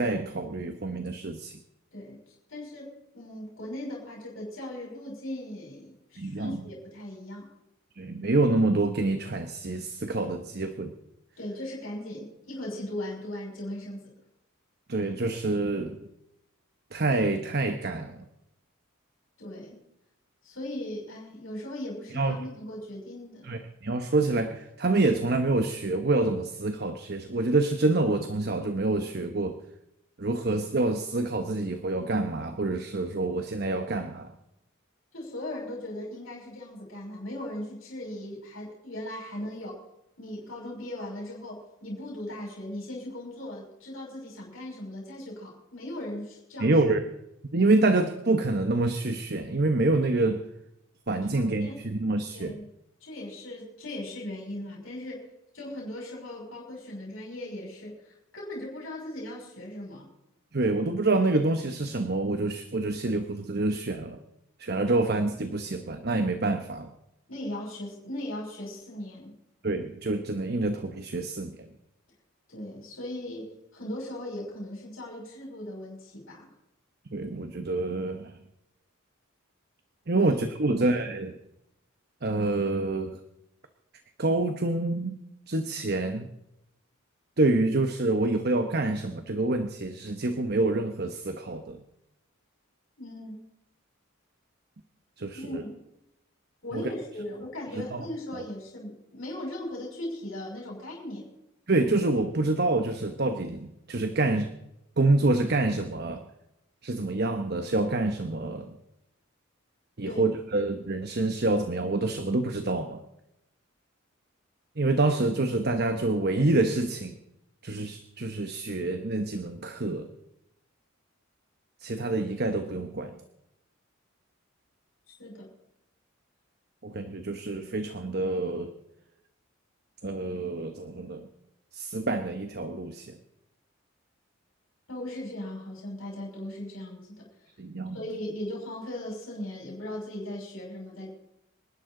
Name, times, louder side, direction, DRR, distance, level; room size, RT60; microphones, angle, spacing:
voice 1, 0.0-1.6 6.2-6.6 8.0-11.0 14.9-16.0 16.9-18.2 22.1-22.4 23.4-29.6 30.2-34.3 46.6-47.1 47.5-50.4 51.1-52.6 60.5-64.2 64.6-66.9 69.6-71.6 77.1-78.4 80.1-81.4 82.2-83.2 84.2-85.2 85.5-86.3 87.4-91.8 95.2-95.6 96.7-96.8 97.8-98.1 98.3-98.4 101.7-104.5 105.0-106.2 106.8-108.8 110.0-113.0 114.8-117.2 117.6-120.1 121.8-123.2 126.8-128.7 130.0-131.3 131.7-133.2 137.6-138.0, right 2 dB, 50° right, 7 dB, 1.0 m, -27 dB
voice 2, 1.9-7.5 11.4-14.1 19.4-19.8 20.4-23.5 35.1-39.8 40.2-46.8 51.3-52.0 52.3-52.7 53.0-55.3 55.5-60.1 67.3-69.3 72.5-76.5 80.2-80.3 80.6-80.9 93.0-93.4 95.3-95.8 96.6-101.3 110.0-110.3 125.1-125.5 134.9-137.3 137.9-141.1, left 1 dB, 70° left, -3 dB, 6.0 m, -38 dB
26.5 x 11.5 x 3.9 m, 0.86 s
head